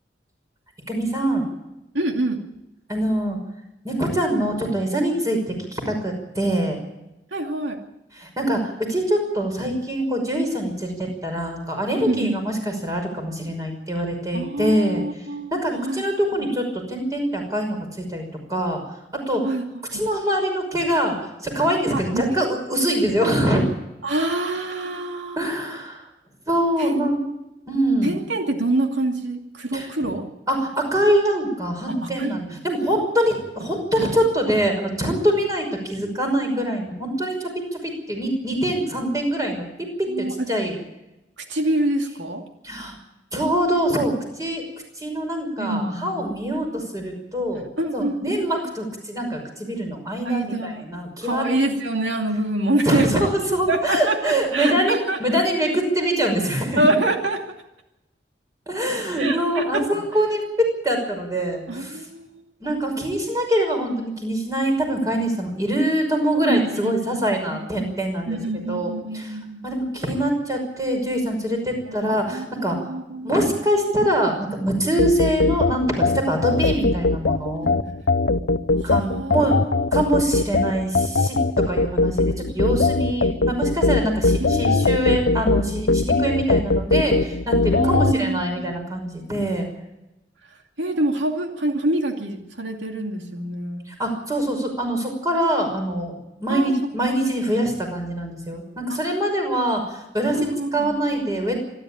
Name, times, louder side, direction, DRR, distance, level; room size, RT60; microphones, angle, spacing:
voice 1, 0.9-1.5 2.9-3.4 3.8-6.8 8.2-15.0 15.5-18.2 18.5-18.8 19.1-19.5 19.9-23.7 25.4-26.0 26.5-27.2 27.7-28.1 29.7-29.9 30.5-39.7 40.0-40.8 42.6-43.0 43.3-44.6 45.0-47.7 47.9-51.5 52.9-57.0 58.7-62.0 62.6-68.4 68.7-69.4 69.6-72.9 73.2-77.8 78.8-79.5 79.9-81.4 81.7-89.7 93.9-101.6, right 1 dB, 20° right, 3 dB, 5.6 m, -24 dB
voice 2, 1.9-2.4 7.3-7.8 12.1-12.3 13.9-14.0 14.3-16.0 16.4-16.5 19.4-19.6 19.9-20.0 21.9-22.2 24.0-25.8 26.8-27.0 28.0-30.2 31.9-32.6 34.0-34.1 36.3-36.4 40.1-40.3 41.5-42.4 45.6-46.2 47.8-48.4 48.6-48.7 50.2-50.8 51.2-53.3 53.7-55.2 56.8-57.4 59.2-59.9 61.7-62.4 66.5-67.2 67.8-67.9 68.3-69.7 71.9-72.0 72.3-73.5 77.6-77.8 78.7-79.4 81.5-81.6 84.4-85.1 87.7-88.7 90.8-93.9 96.5-96.7 98.9-99.0 100.3-100.9, right 1 dB, 90° right, 3 dB, 2.5 m, -26 dB
sound 1, 75.0-88.1, left 3 dB, 70° left, 0.8 m, -20 dB
26.0 x 12.0 x 8.8 m, 0.92 s
head